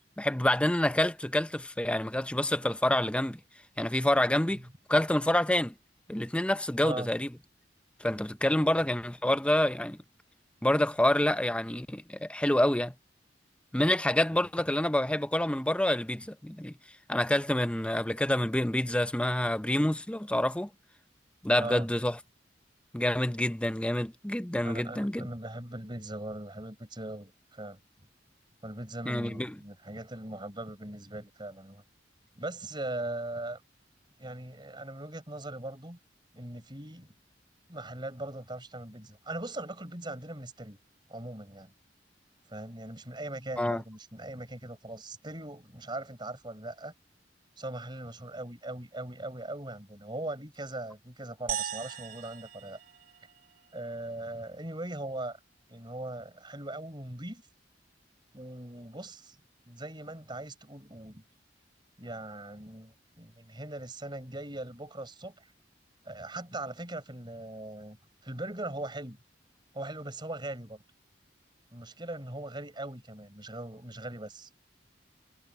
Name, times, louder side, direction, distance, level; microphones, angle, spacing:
voice 1, 0.2-3.4 3.8-4.6 4.9-5.7 6.1-7.3 8.0-10.0 10.6-12.9 13.7-16.7 17.1-20.7 21.4-22.2 22.9-25.3 29.1-29.6 43.6-43.8, left 1 dB, 5° left, 0.6 m, -27 dB
voice 2, 21.6-21.9 24.6-27.8 28.6-31.8 32.4-33.6 34.2-36.0 36.3-37.1 37.7-40.8 41.1-41.7 42.5-46.9 47.6-52.8 53.7-55.4 55.7-57.4 58.3-59.4 59.6-61.2 62.0-65.4 66.0-68.0 68.2-69.2 69.7-70.8 71.7-74.5, right 1 dB, 25° right, 4.9 m, -40 dB
sound 1, 51.5-53.9, right 8 dB, 50° right, 3.0 m, -38 dB
head